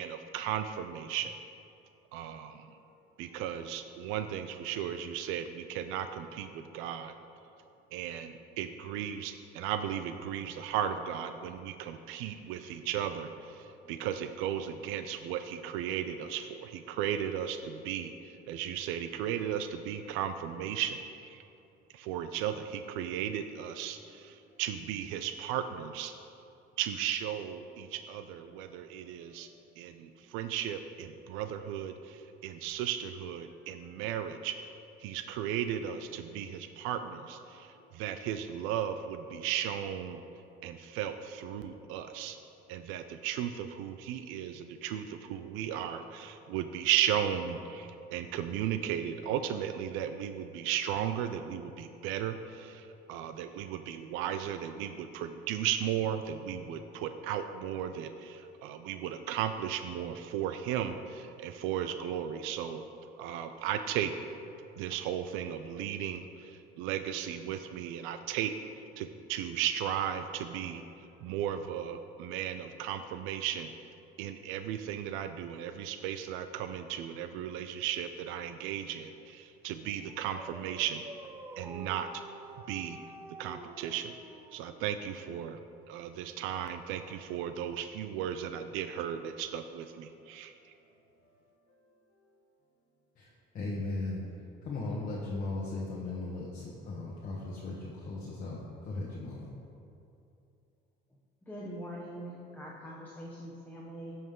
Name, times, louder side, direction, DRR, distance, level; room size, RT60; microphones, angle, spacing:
voice 1, 0.0-1.3 2.1-2.7 3.2-7.1 7.9-21.4 21.9-26.1 26.8-29.5 29.8-34.5 35.0-40.2 40.6-42.4 42.7-62.8 63.2-64.1 64.8-68.5 69.0-70.8 71.2-73.7 74.2-81.0 81.6-82.1 82.7-83.0 83.4-84.1 84.5-85.6 85.9-90.5, right 10 dB, 90° right, 9 dB, 0.4 m, -35 dB
Dog, 79.8-85.5, right 2 dB, 10° right, 0.5 m, -49 dB
voice 2, 93.5-94.2 94.6-98.6 98.8-99.5, left 2 dB, 40° left, -5 dB, 1.1 m, -37 dB
voice 3, 101.5-104.1, equal, 10° left, -4 dB, 0.9 m, -43 dB
12.0 x 5.5 x 3.7 m, 2.8 s
cardioid pair, 135°, 20 cm